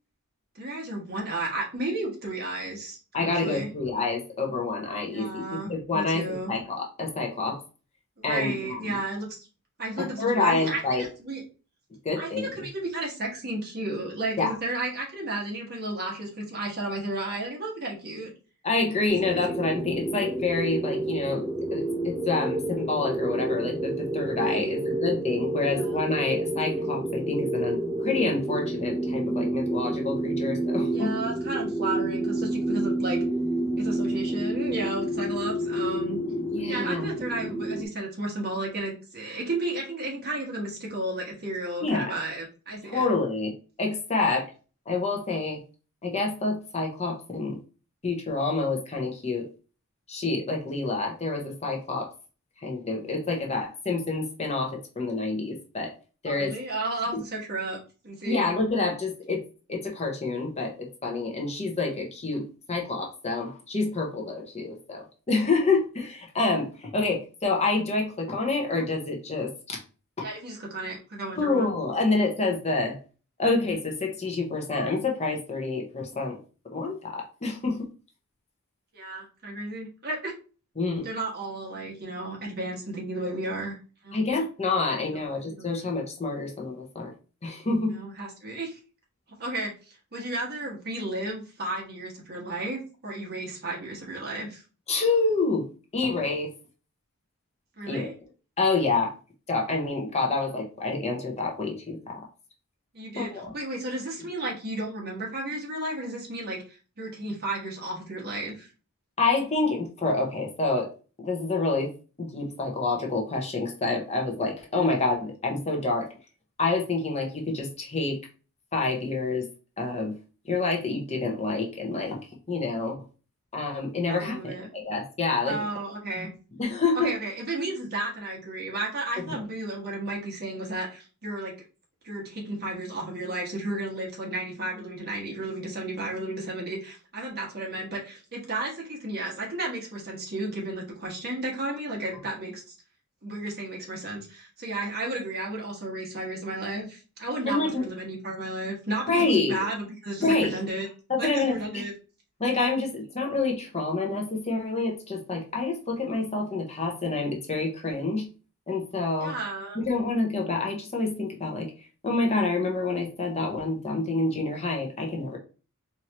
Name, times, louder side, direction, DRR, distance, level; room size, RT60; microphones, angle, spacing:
voice 1, 0.5-3.7 5.1-6.5 8.2-9.5 9.8-11.4 12.2-18.3 19.0-19.1 24.4-24.7 25.7-25.9 30.9-33.2 33.8-36.2 36.7-43.1 44.3-44.4 56.2-57.8 58.0-58.5 70.2-71.7 78.9-80.3 81.0-83.8 84.0-84.2 85.1-85.2 85.5-85.7 87.8-88.8 89.4-94.6 97.8-98.1 102.9-108.7 124.1-124.7 125.5-126.3 126.9-131.5 132.0-142.7 143.2-150.9 151.1-151.9 159.2-159.8, right 2 dB, 45° right, -3 dB, 1.4 m, -33 dB
voice 2, 3.1-7.6 8.2-9.0 10.0-11.0 12.0-12.5 14.4-14.5 18.6-21.5 21.7-31.2 36.5-37.1 41.8-42.2 42.8-43.5 43.8-44.5 44.9-45.6 46.0-47.6 48.0-49.5 50.1-52.1 52.6-55.9 56.2-56.6 57.1-57.2 58.2-59.4 59.7-69.8 70.2-70.3 71.4-73.0 73.4-76.4 76.6-77.9 80.8-81.1 84.1-87.1 87.4-88.0 94.9-95.7 95.9-96.5 97.9-98.1 98.6-99.1 99.5-102.2 103.1-103.5 109.2-110.9 111.2-111.9 112.2-116.1 116.6-118.2 118.7-119.5 119.8-120.2 120.4-122.2 122.5-123.0 123.5-125.6 126.2-126.3 126.6-127.1 129.3-129.4 147.4-147.9 149.1-149.6 150.2-150.6 151.1-151.8 152.4-158.3 158.7-159.3 159.7-161.7 162.0-165.4, left 3 dB, 30° left, 1 dB, 0.8 m, -27 dB
sound 1, 19.1-37.9, right 1 dB, 5° right, 0.4 m, -29 dB
4.4 x 2.7 x 2.9 m, 0.35 s
head